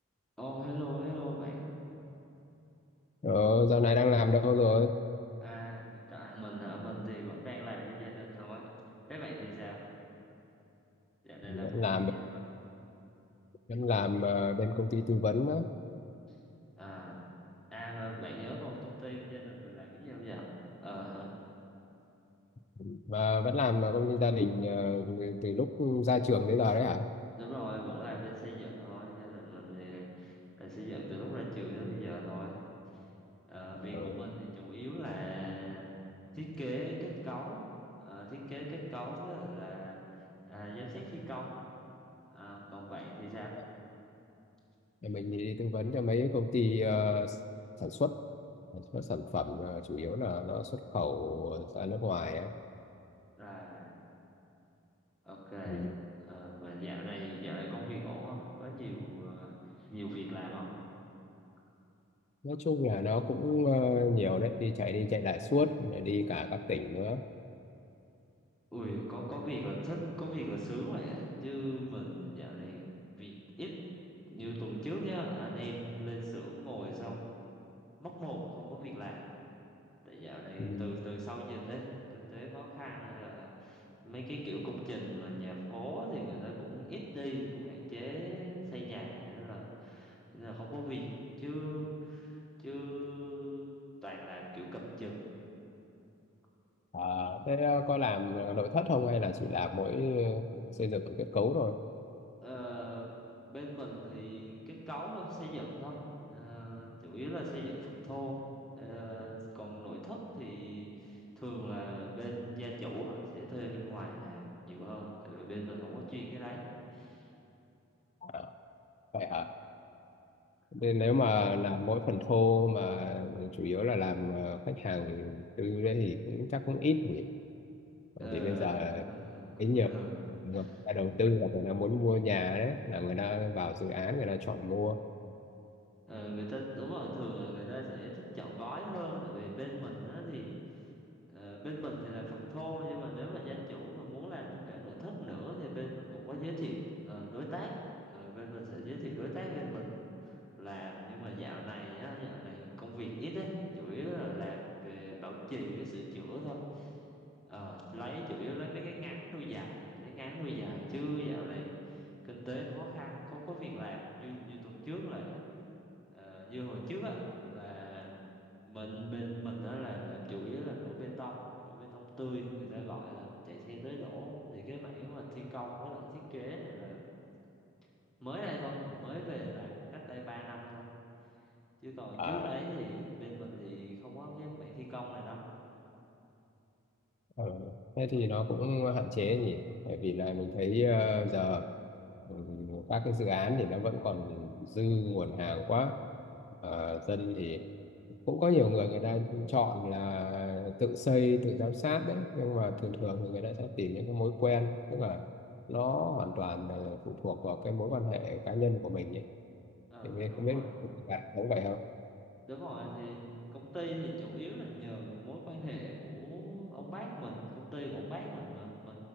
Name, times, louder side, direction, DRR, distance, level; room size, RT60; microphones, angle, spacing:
voice 1, 0.4-1.6 5.4-8.6 9.1-9.8 11.2-12.4 16.8-17.2 17.7-20.5 20.8-21.3 27.4-32.5 33.5-35.9 36.3-37.7 38.0-40.0 40.5-41.5 42.3-43.5 53.4-53.9 55.2-55.9 56.3-59.6 59.9-60.7 68.7-72.8 73.2-73.7 74.3-77.3 78.0-79.2 80.0-91.0 91.4-93.7 94.0-95.2 102.4-103.1 103.5-106.0 106.3-108.4 108.7-116.6 116.9-117.2 128.2-128.7 129.0-130.2 130.5-130.7 136.1-140.6 141.3-147.7 148.1-150.0 150.2-156.9 157.5-165.4 166.1-167.1 167.4-168.2 168.6-171.4 171.6-177.0 178.2-180.9 181.8-185.5 209.9-210.8 212.5-218.9, equal, 5° left, -4 dB, 1.5 m, -42 dB
voice 2, 3.2-4.9 11.5-12.1 13.7-15.7 22.8-27.1 33.9-34.3 43.6-43.7 45.0-47.4 47.8-48.1 48.7-52.5 55.7-56.0 62.4-67.2 80.6-80.9 96.9-101.8 118.2-118.5 119.1-119.5 120.7-127.3 128.2-129.0 129.6-129.9 130.4-135.0 182.2-182.5 187.4-191.7 192.3-196.0 196.6-197.6 198.3-205.2 205.7-209.3 210.0-210.6 211.0-211.8, left 4 dB, 30° left, 9 dB, 0.3 m, -31 dB
15.0 x 6.3 x 6.2 m, 2.8 s
head